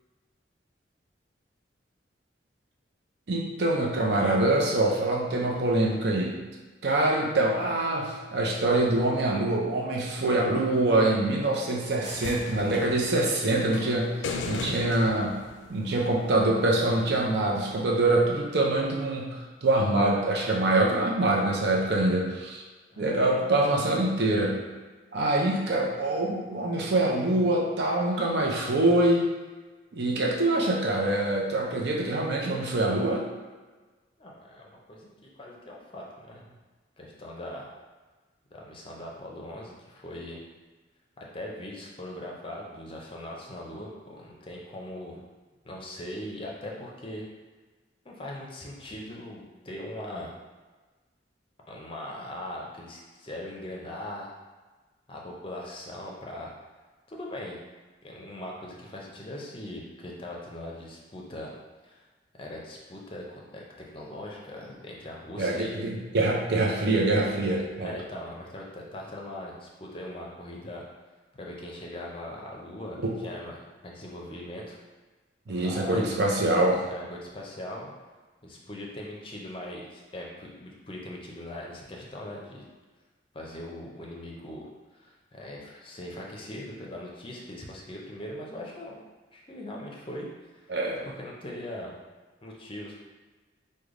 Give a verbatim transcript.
Então, meu camarada, olha só, falar um tema polêmico aí. Cara, então, ah, a história do homem à lua. O homem foi à lua em mil novecentos e sessenta, na década de sessenta, não tinha, não tinha, não tinha computador, o pessoal não tinha nada. Os computadores eram tudo do tamanho de um, do armário, acho que é maior que um armário nessa época ainda. Era, ocupava uma sala inteira. Aí, cara, pô, o homem foi à lua, tal, nunca mais foi. E o que é que tu acha, cara? É, Tu acredita que realmente o homem foi à lua? Não, é uma coisa que quase que é um fato, né? A questão da, da missão da Apollo onze, que foi até vídeos foram gravados dos astronautas na Lua, pô, não tem como não ser, e até porque não faz muito sentido ter uma, uma ah, que eles quiseram engrenar a população para. Tudo bem, uma coisa que faz sentido é se que estava tendo uma disputa, era disputa é, tecnológica entre a É, Rússia e. gue- guerra, Guerra Fria, Guerra Fria. É, então, estava tendo uma disputa, uma corrida para ver quem chegava à Lua, que era em desenvolvimento. E essa corrida Aí, espacial. era coisa espacial, eles podiam ter mentido, mas. É, po- podia ter mentido na- nessa questão, né, de fazer o, o inimigo é, ser enfraquecido pela notícia que eles conseguiram primeiro, mas eu acho que não. Acho que realmente foi, porque não teria motivos.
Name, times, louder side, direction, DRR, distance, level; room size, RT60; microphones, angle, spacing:
voice 1, 3.3-6.4 6.8-14.1 14.5-15.4 15.7-22.6 23.0-24.6 25.1-29.3 29.9-33.2 65.4-67.9 73.0-73.1 75.5-76.8 90.7-91.0, right 2 dB, 65° right, -1 dB, 0.6 m, -25 dB
sound 1, 12.0-16.4 17.5-17.6, left 4 dB, 90° left, 0.4 m, -37 dB
voice 2, 34.2-36.6 37.0-37.7 38.5-40.4 41.3-45.2 45.6-47.2 48.1-50.3 51.7-54.3 55.1-56.5 57.1-57.6 58.0-61.5 61.8-61.9 62.4-63.6 63.9-65.7 67.8-70.8 71.3-74.8 75.5-76.1 76.9-77.9 78.4-82.6 83.3-89.0 89.3-90.3 91.0-91.9 92.4-93.0, left 1 dB, 30° left, -2 dB, 0.5 m, -40 dB
3.3 x 2.2 x 3.6 m, 1.3 s
head